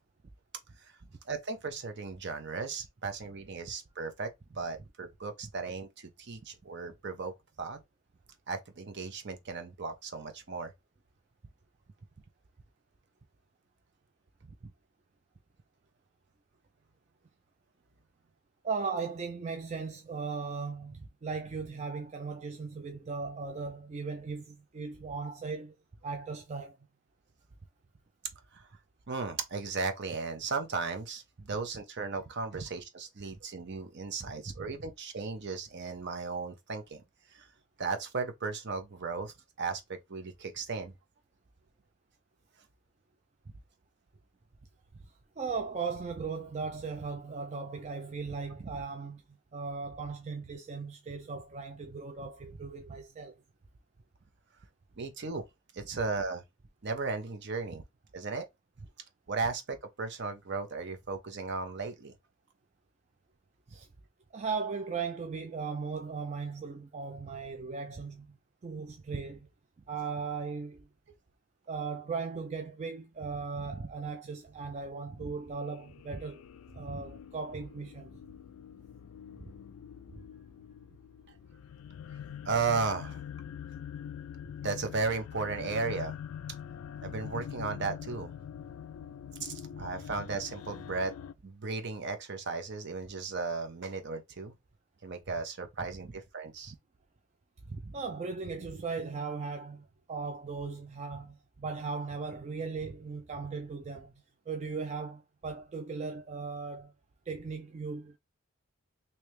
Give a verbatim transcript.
I think for certain genres, passing reading is perfect, but for books that aim to teach or provoke thought, active engagement can unblock so much more. Uh, I think makes sense. Uh, like youth having conversations with the other, even if it's on-site actors' time. Hmm, exactly. And sometimes those internal conversations lead to new insights or even changes in my own thinking. That's where the personal growth aspect really kicks in. Uh, personal growth. That's a hot uh, topic. I feel like I am uh, constantly same states of trying to grow, of improving myself. Me too. It's a never ending journey, isn't it? What aspect of personal growth are you focusing on lately? I have been trying to be uh, more uh, mindful of my reactions to stress. I uh, trying to get quick uh, an access, and I want to develop better uh, coping missions. Uh, that's a very important area. I've been working on that too. I found that simple breath breathing exercises, even just a minute or two, can make a surprising difference. Uh, breathing exercise have had of those, have, but have never really mm, committed to them. Uh, do you have particular uh, technique you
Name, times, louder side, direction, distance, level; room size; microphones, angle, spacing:
voice 1, 1.3-7.3 7.6-7.8 8.5-10.7 28.5-28.7 29.1-37.0 37.3-37.5 37.8-40.9 55.0-55.4 55.7-56.4 56.8-57.8 58.1-58.4 59.3-62.1 82.5-83.2 84.6-86.1 87.0-88.3 89.4-91.1 91.4-94.5 95.0-96.7, right 4 dB, 55° right, 0.7 m, -35 dB
voice 2, 18.6-25.7 26.0-26.7 32.5-32.6 34.5-34.7 45.4-49.2 49.5-53.3 55.9-56.0 63.7-63.9 64.3-68.4 68.6-69.5 69.9-70.9 71.7-76.4 76.7-78.1 97.7-104.1 104.5-106.9 107.3-108.2, right 4 dB, 30° right, 0.4 m, -37 dB
sound 1, 75.1-91.3, left 8 dB, 80° left, 0.3 m, -44 dB
3.2 x 2.9 x 3.2 m
head